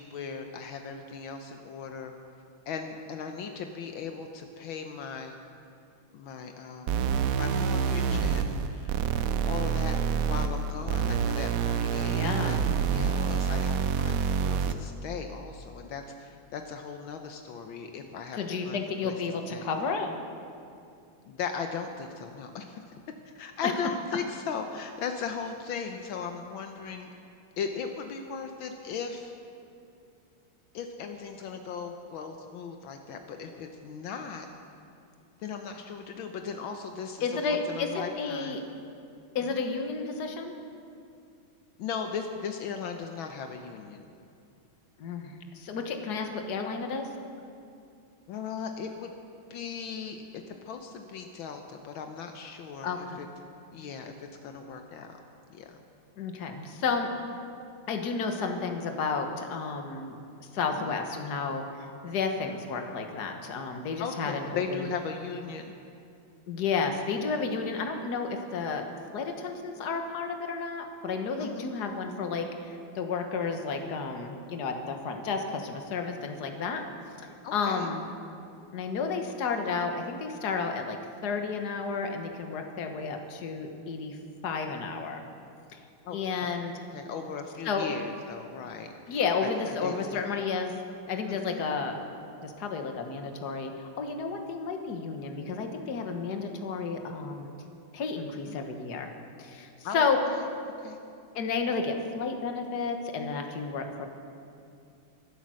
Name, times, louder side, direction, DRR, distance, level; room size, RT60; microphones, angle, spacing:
voice 1, 0.0-2.1 2.7-5.4 6.1-6.9 7.4-8.9 9.4-10.0 10.2-12.6 12.8-18.4 18.6-19.2 19.5-19.7 21.2-22.9 23.3-27.1 27.6-29.3 30.7-34.5 35.4-38.6 39.5-39.6 41.8-44.0 48.3-49.1 49.5-53.3 53.7-55.2 55.5-55.8 60.7-60.9 64.0-65.7 71.4-71.8 77.4-77.9 86.0-86.5 86.9-90.2 91.3-91.6 98.5-98.6 99.8-100.5 100.8-101.0, left 6 dB, 80° left, 5 dB, 1.6 m, -38 dB
sound 1, 6.9-14.9, right 6 dB, 85° right, 0.7 m, -27 dB
voice 2, 12.1-12.6 18.4-20.1 23.6-23.7 37.2-38.6 39.3-40.5 45.0-47.1 52.8-53.2 56.2-57.1 57.9-61.6 62.0-64.6 66.5-68.8 69.1-76.8 77.5-78.1 78.7-84.2 84.4-85.2 85.7-85.8 86.1-86.8 87.6-87.9 89.1-90.7 91.1-92.0 92.4-97.5 97.9-99.1 99.4-100.2 101.3-104.1, left 5 dB, 55° left, 4 dB, 1.7 m, -32 dB
24.0 x 8.4 x 6.3 m, 2.5 s
omnidirectional pair, 2.2 m